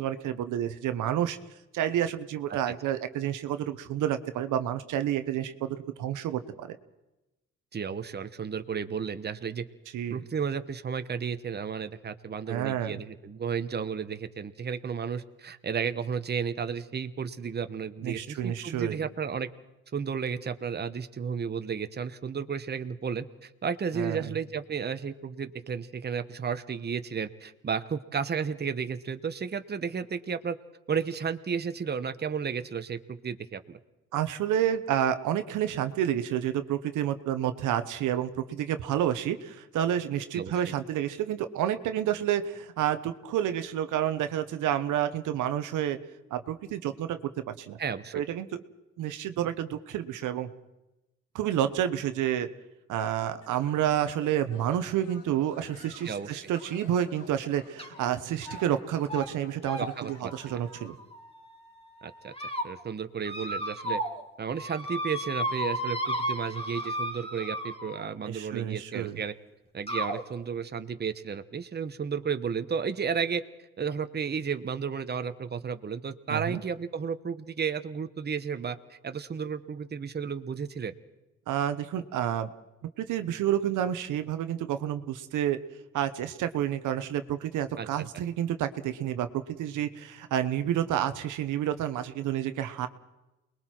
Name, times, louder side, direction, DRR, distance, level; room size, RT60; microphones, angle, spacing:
voice 1, 0.0-1.4 1.7-6.8 9.9-10.3 12.5-13.0 18.0-19.0 23.9-24.2 34.1-46.0 46.3-47.8 48.1-48.6 49.0-50.5 51.3-52.5 52.9-61.0 68.2-69.2 76.3-76.6 81.5-82.5 83.0-85.6 85.9-92.9, right 10 dB, 85° right, 10 dB, 1.1 m, -29 dB
voice 2, 7.7-9.6 10.1-19.5 19.9-30.6 30.9-33.8 40.3-40.7 47.8-48.2 56.0-56.4 59.8-60.3 62.0-62.3 62.6-64.0 64.4-69.3 69.7-73.4 73.8-80.9 87.8-87.9, right 6 dB, 35° right, 9 dB, 1.1 m, -33 dB
sound 1, 53.4-60.9, left 4 dB, 85° left, 3.6 m, -51 dB
sound 2, 57.8-58.1 58.4-58.8 59.0-59.3 59.6-61.6 62.1-62.6 63.2-64.2 64.5-68.1 69.1-69.2 69.9-70.2, equal, 20° left, 3.1 m, -34 dB
28.5 x 21.0 x 4.5 m, 1.0 s
cardioid pair, 90°, 30 cm